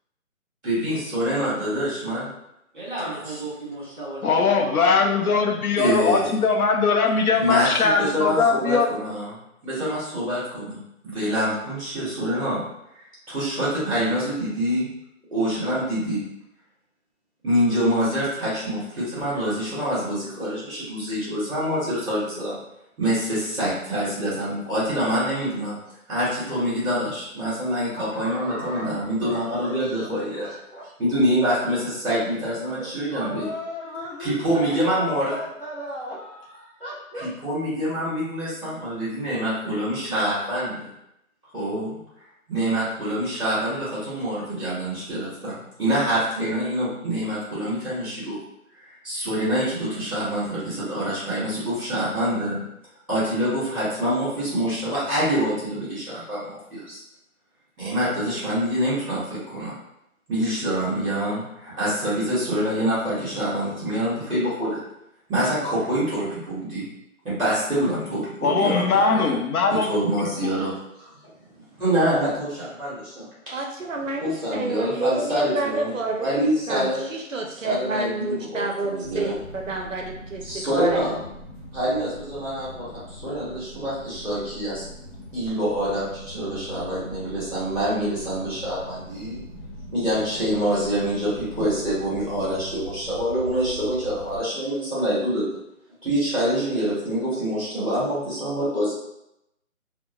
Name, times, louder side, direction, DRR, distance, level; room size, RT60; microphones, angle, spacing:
voice 1, 0.6-2.3 3.2-3.3 5.8-6.3 7.4-7.7 8.0-9.3 9.6-10.8 11.0-12.6 12.9-14.9 15.3-16.2 17.4-22.6 23.0-25.8 26.1-30.5 31.0-33.5 34.2-35.3 37.2-40.9 41.5-42.0 42.5-48.4 48.9-52.6 53.1-57.0 57.8-59.7 60.3-64.8 65.3-66.8 67.2-68.8 69.1-69.4 69.8-70.7 71.0-71.2 71.7-73.5 74.2-77.0 77.5-79.4 80.4-81.2 81.7-84.8 85.3-89.4 89.9-95.4 96.0-98.9, equal, ahead, -10 dB, 0.9 m, -26 dB
voice 2, 2.7-5.6, right 2 dB, 35° right, -8 dB, 1.1 m, -35 dB
voice 3, 4.2-8.9 68.4-69.9 70.2-70.6, left 4 dB, 85° left, 3 dB, 0.6 m, -21 dB
voice 4, 27.9-30.8 32.7-37.3, left 1 dB, 40° left, -9 dB, 0.8 m, -37 dB
voice 5, 73.5-81.1, right 2 dB, 65° right, 1 dB, 0.5 m, -29 dB
sound 1, 79.0-94.4, equal, 25° left, 1.3 m, -41 dB
2.8 x 2.1 x 2.2 m, 0.82 s
figure-of-eight pair, 175°, 43 cm